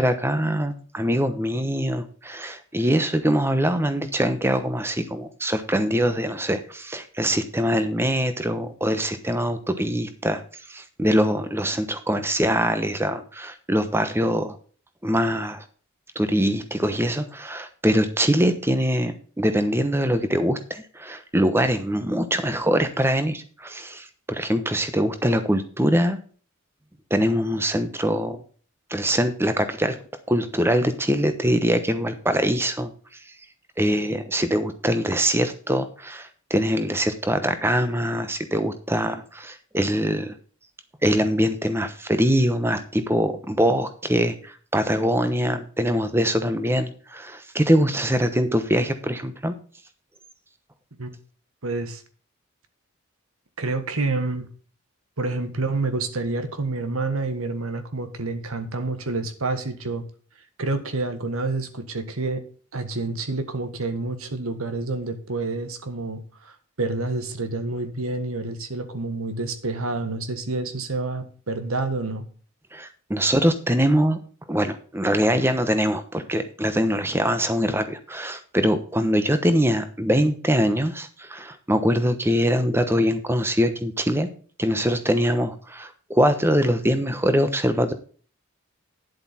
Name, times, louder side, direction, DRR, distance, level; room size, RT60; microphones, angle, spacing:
voice 1, 0.0-14.6 15.0-15.6 16.1-26.2 27.1-28.4 28.9-30.0 30.3-33.4 33.8-40.4 41.0-49.5 72.7-74.2 74.5-84.3 84.6-87.9, equal, 10° right, 10 dB, 1.0 m, -23 dB
voice 2, 51.6-52.0 53.6-54.5 55.2-60.0 60.6-62.4 62.7-72.2, right 3 dB, 85° right, 9 dB, 1.6 m, -28 dB
10.5 x 8.0 x 4.2 m, 0.41 s
head